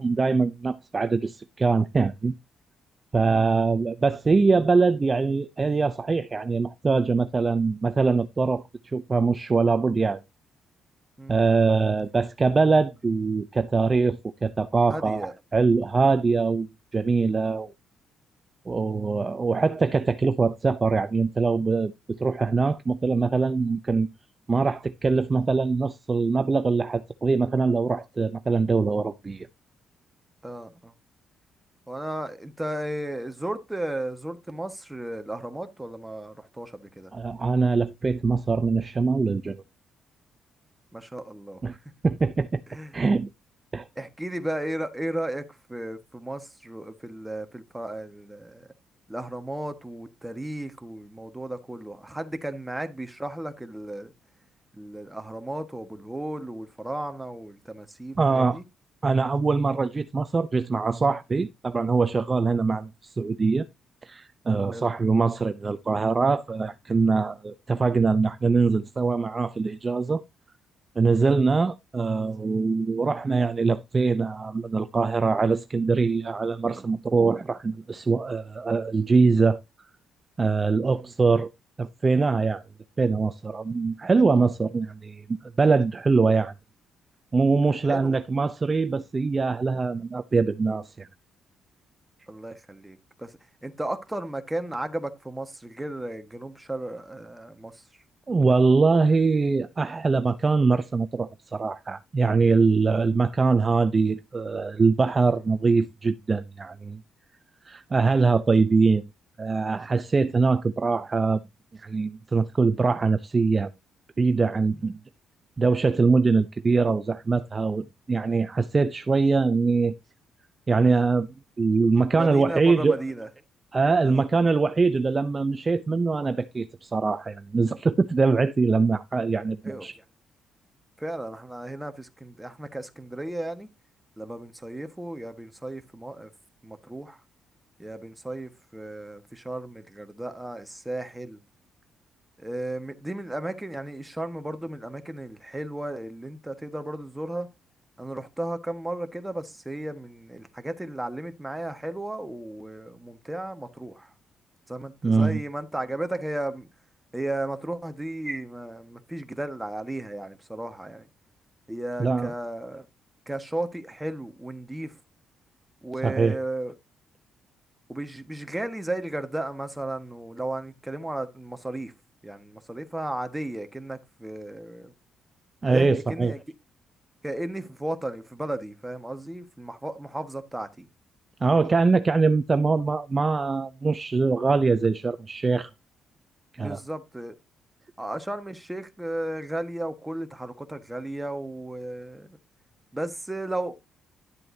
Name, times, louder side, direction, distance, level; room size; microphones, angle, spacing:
voice 1, 0.0-2.3 3.1-10.2 11.3-17.7 18.7-24.1 24.5-29.5 37.1-39.6 41.6-41.8 42.0-42.6 42.9-43.3 43.7-43.9 58.2-58.6 59.0-63.7 64.0-70.2 71.0-79.6 80.4-81.5 81.8-82.6 83.0-86.5 87.3-91.1 98.3-107.0 107.6-109.1 109.4-111.4 111.7-113.7 114.2-115.0 115.6-119.9 120.7-121.3 121.6-122.9 123.7-130.0 155.0-155.4 162.0-162.3 166.0-166.4 175.6-176.3 181.4-185.7 186.5-186.8, right 4 dB, 30° right, 0.6 m, -23 dB
voice 2, 14.9-15.3 30.4-30.9 31.9-37.1 40.9-41.6 42.7-43.0 44.0-48.7 49.1-54.1 54.7-58.6 64.7-64.9 71.2-71.4 80.9-81.1 87.9-88.2 92.3-97.8 114.7-114.9 122.1-123.3 124.0-124.2 129.6-130.0 131.0-133.7 134.2-136.3 136.6-137.2 137.8-141.4 142.4-147.5 148.0-154.1 154.7-156.7 157.1-161.1 161.7-162.9 163.3-165.0 165.8-166.7 167.9-171.9 172.2-174.9 175.7-176.4 177.2-180.9 186.6-187.4 188.0-192.4 192.9-193.7, right 1 dB, 10° right, 1.4 m, -34 dB
11.5 x 7.6 x 2.8 m
cardioid pair, 90°, 0 cm